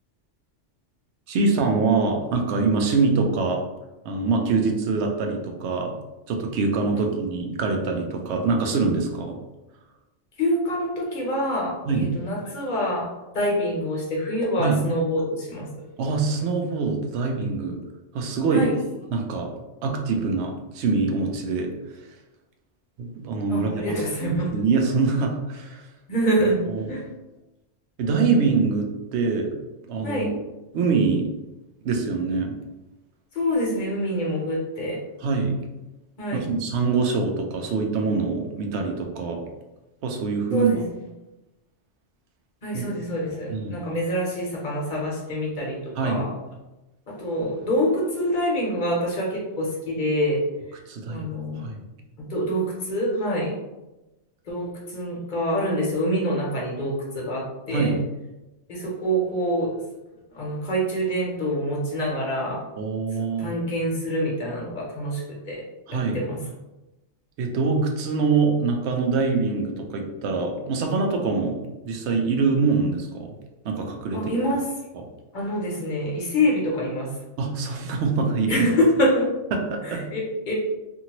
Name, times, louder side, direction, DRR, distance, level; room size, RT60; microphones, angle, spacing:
voice 1, 1.3-3.6 4.0-6.0 6.3-9.4 11.9-12.1 14.6-14.8 16.0-17.8 18.1-18.7 19.1-19.5 19.8-21.7 23.0-23.9 24.2-25.9 26.7-26.9 28.0-29.5 29.9-30.3 30.7-31.3 31.8-32.6 35.2-35.5 36.5-39.4 40.0-40.7 42.7-42.8 43.5-43.8 46.0-46.3 50.9-51.3 51.6-51.8 57.7-58.1 62.8-63.6 65.9-66.2 67.4-71.6 71.8-73.3 73.6-74.3 77.4-78.7 79.5-80.0, right 4 dB, 75° right, 3 dB, 0.8 m, -24 dB
voice 2, 10.4-13.1 13.3-15.7 18.5-18.7 23.5-24.5 26.1-26.6 26.9-27.0 30.0-30.3 33.3-35.0 36.2-36.4 40.5-40.8 42.6-46.3 47.1-50.4 51.1-51.6 52.2-53.5 54.5-57.9 58.7-59.7 60.3-62.6 63.4-65.6 65.9-66.4 74.1-74.6 75.3-77.1 78.5-79.3 79.8-80.6, equal, 45° left, -3 dB, 0.9 m, -26 dB
2.6 x 2.6 x 2.9 m, 1.0 s
omnidirectional pair, 1.2 m